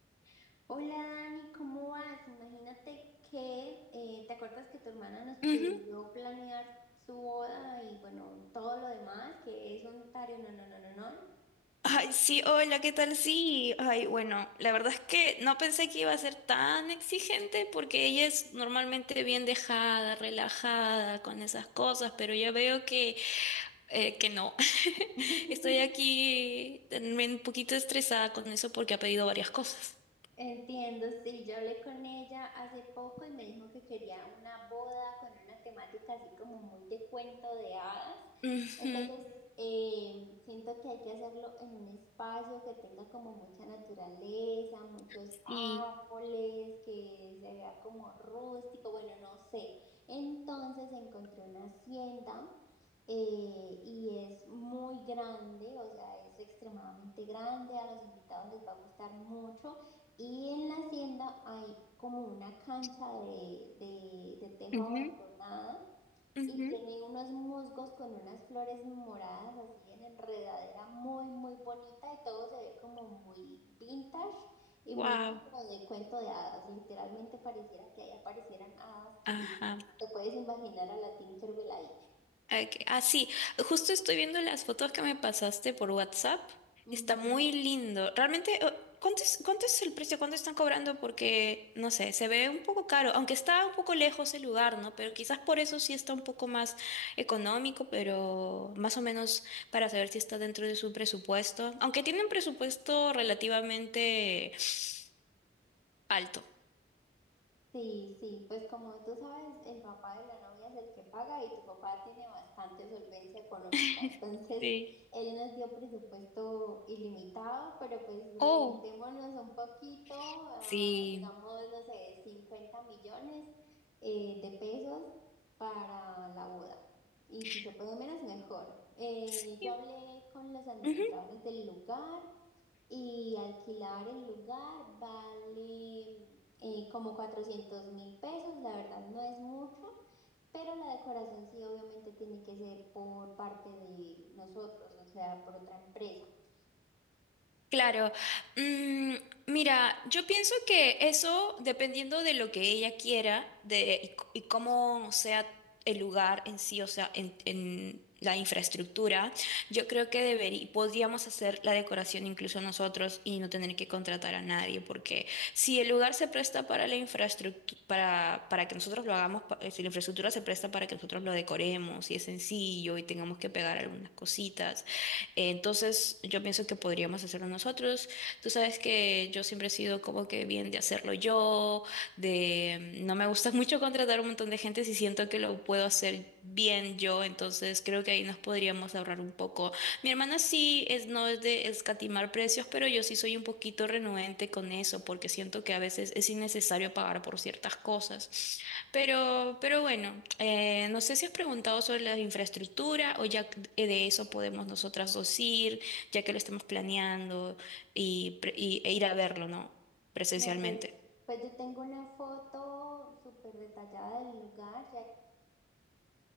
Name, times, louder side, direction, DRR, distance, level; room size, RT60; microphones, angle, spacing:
voice 1, 0.2-6.7 7.1-11.2 25.2-25.8 30.4-52.5 53.1-65.8 66.5-79.1 79.4-79.6 80.0-81.9 86.9-87.4 107.7-123.4 124.0-125.1 125.6-126.8 127.3-132.2 132.9-140.3 140.5-146.2 210.4-210.8 211.3-215.0, equal, 20° left, 0 dB, 1.9 m, -44 dB
voice 2, 5.4-5.8 11.8-29.9 38.4-39.1 45.5-45.8 64.7-65.1 66.4-66.8 75.0-75.4 79.3-79.8 82.5-86.4 86.9-88.7 89.0-105.1 106.1-106.4 113.7-114.1 114.6-114.8 118.4-118.8 120.2-120.3 120.7-121.3 127.4-127.7 129.3-129.7 130.8-131.1 147.7-149.2 149.5-154.0 154.5-155.5 155.9-167.5 167.9-209.7 210.2-210.8, left 6 dB, 40° left, 15 dB, 0.3 m, -32 dB
15.5 x 6.8 x 5.3 m, 0.97 s
head